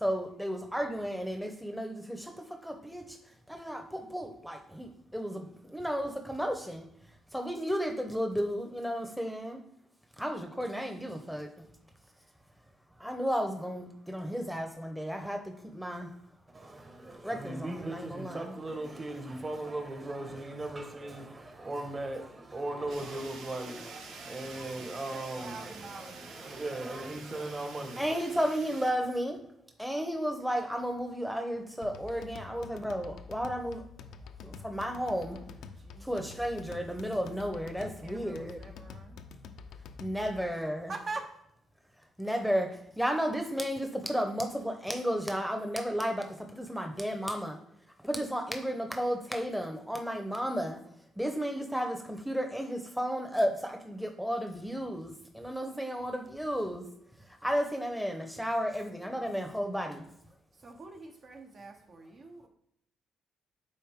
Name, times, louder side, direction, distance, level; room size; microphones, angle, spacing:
voice 1, 0.0-3.2 3.5-6.8 7.3-9.6 10.2-11.5 13.0-16.1 17.2-18.6 28.0-29.4 29.8-33.8 34.4-35.4 36.0-38.6 40.0-40.9 42.2-47.6 48.0-50.8 51.2-56.9 57.4-60.0, equal, ahead, 0.9 m, -33 dB
voice 2, 16.5-25.7 26.1-28.0, right 2 dB, 30° right, 1.5 m, -38 dB
Fire, 22.9-28.9, right 4 dB, 85° right, 1.1 m, -48 dB
voice 3, 25.4-26.4 35.2-36.3 37.5-39.2 40.9-41.5 60.6-62.5, right 3 dB, 45° right, 1.1 m, -45 dB
sound 1, 31.8-40.5, left 5 dB, 80° left, 0.6 m, -47 dB
9.4 x 4.1 x 3.7 m
cardioid pair, 90°, 0 cm